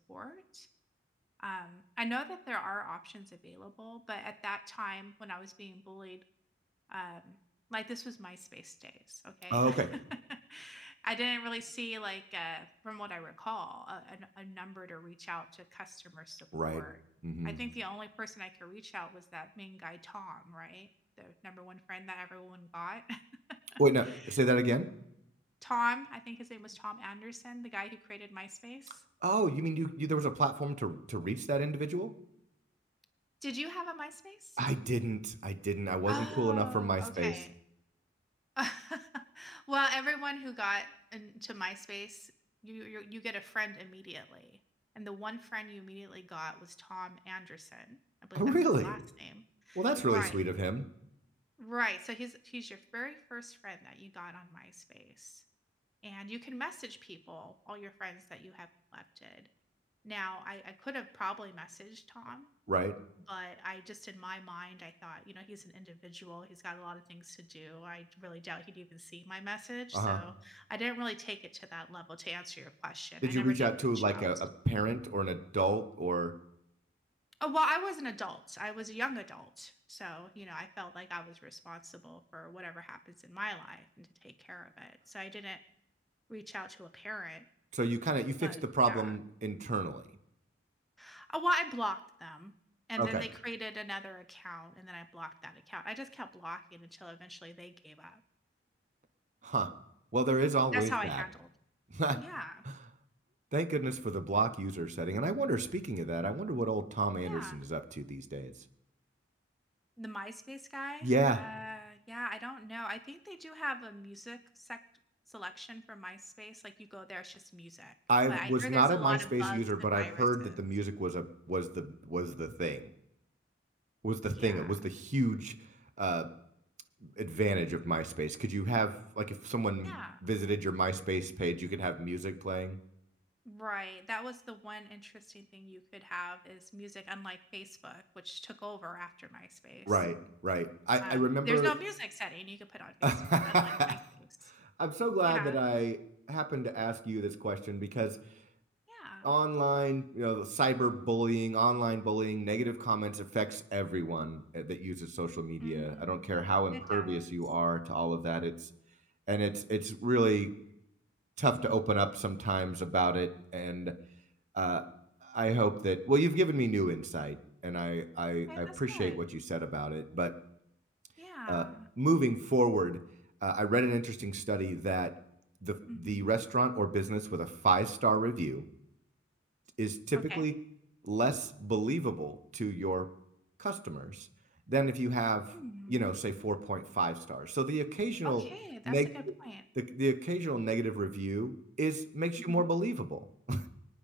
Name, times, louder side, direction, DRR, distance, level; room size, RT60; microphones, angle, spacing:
voice 1, 0.1-0.7 1.4-6.2 6.9-7.4 7.7-10.0 10.3-16.4 16.7-17.0 17.4-20.9 21.2-23.2 23.7-23.8 25.6-29.0 33.4-34.5 36.1-37.5 38.6-42.3 42.6-44.5 45.0-48.0 48.3-48.4 48.8-49.4 49.7-50.4 51.6-55.4 56.0-58.7 58.9-59.5 60.0-62.5 63.3-73.7 73.9-74.2 77.4-85.6 86.3-87.4 88.4-88.6 88.9-89.1 91.0-92.5 92.9-98.2 100.7-101.5 102.1-102.6 107.2-107.6 110.0-114.8 115.3-117.9 118.3-120.5 124.3-124.7 129.8-130.2 133.5-140.0 141.0-142.9 143.5-144.0 144.4-144.5 145.2-145.6 148.9-149.3 155.6-157.3 168.5-169.2 171.2-171.9 175.9-176.2 180.3-180.5 185.5-186.1 188.2-189.6 192.5-192.6, equal, ahead, 7 dB, 0.5 m, -41 dB
voice 2, 9.5-9.9 16.5-16.8 17.2-17.6 23.8-24.9 29.2-32.1 34.6-37.3 48.3-49.0 49.8-50.9 62.7-63.0 69.9-70.2 73.2-76.4 87.7-90.0 93.0-93.2 99.4-99.7 100.1-101.2 101.9-102.2 102.7-102.8 103.5-108.5 111.0-111.4 118.1-122.9 124.0-125.5 126.0-126.3 127.0-129.9 130.2-132.8 139.9-141.7 143.0-144.0 144.6-148.2 149.2-158.5 159.3-160.5 161.4-163.9 164.5-164.9 165.2-167.4 167.6-170.3 171.5-171.7 172.0-173.0 173.4-175.1 175.6-178.6 179.8-180.5 181.0-183.1 183.6-184.3 184.7-185.6 185.9-188.4 188.8-189.3 189.8-193.7, right 2 dB, 40° right, 12 dB, 0.9 m, -31 dB
24.0 x 9.6 x 5.4 m, 0.76 s
head